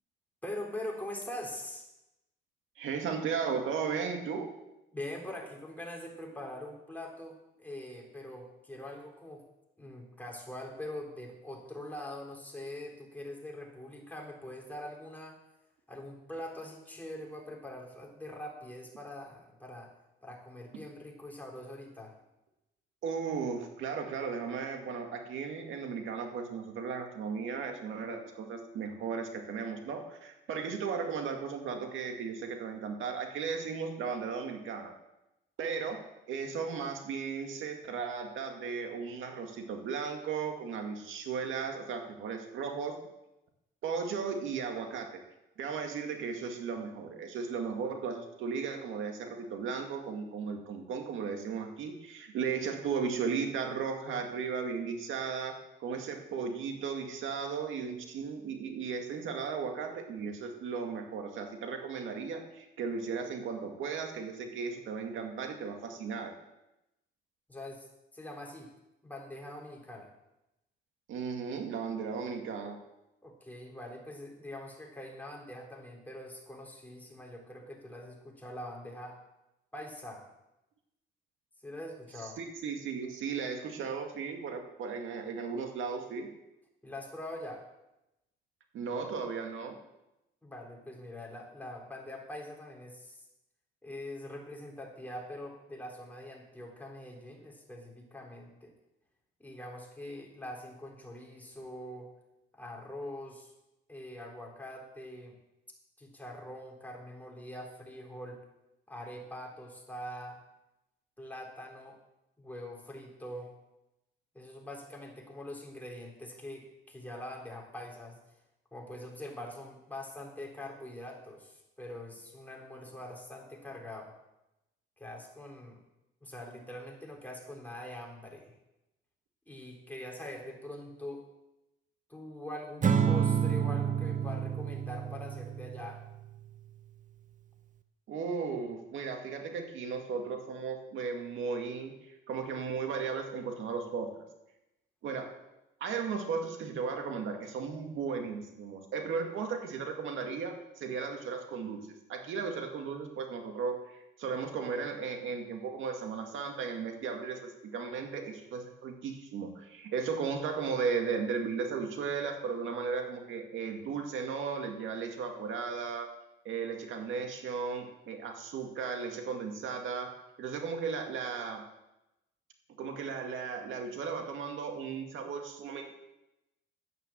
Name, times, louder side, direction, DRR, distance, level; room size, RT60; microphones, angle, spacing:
voice 1, 0.4-1.9 4.9-9.5 9.8-15.4 15.9-19.9 20.2-22.2 67.5-67.9 68.1-68.7 69.0-70.1 73.2-79.2 79.7-80.3 81.6-82.4 86.8-87.6 90.4-93.2 93.8-98.7 99.4-102.1 102.5-103.5 103.9-105.3 106.0-108.4 108.9-110.4 111.2-112.0 112.4-113.5 114.3-118.2 118.7-124.1 125.0-125.8 126.2-128.5 129.5-131.3 132.1-136.0, left 1 dB, 10° left, 0 dB, 4.0 m, -43 dB
voice 2, 2.8-4.5 23.0-34.9 35.6-36.0 36.3-43.0 43.8-45.2 45.6-66.3 71.1-72.8 82.4-86.3 88.7-89.8 138.1-144.1 145.0-145.3 145.8-166.1 166.4-170.1 170.4-171.6 172.8-175.9, right 5 dB, 80° right, 4 dB, 2.1 m, -36 dB
Acoustic guitar / Strum, 132.8-136.2, right 7 dB, 40° right, 1.0 m, -29 dB
11.0 x 8.8 x 7.6 m, 0.92 s
cardioid pair, 90°, 20 cm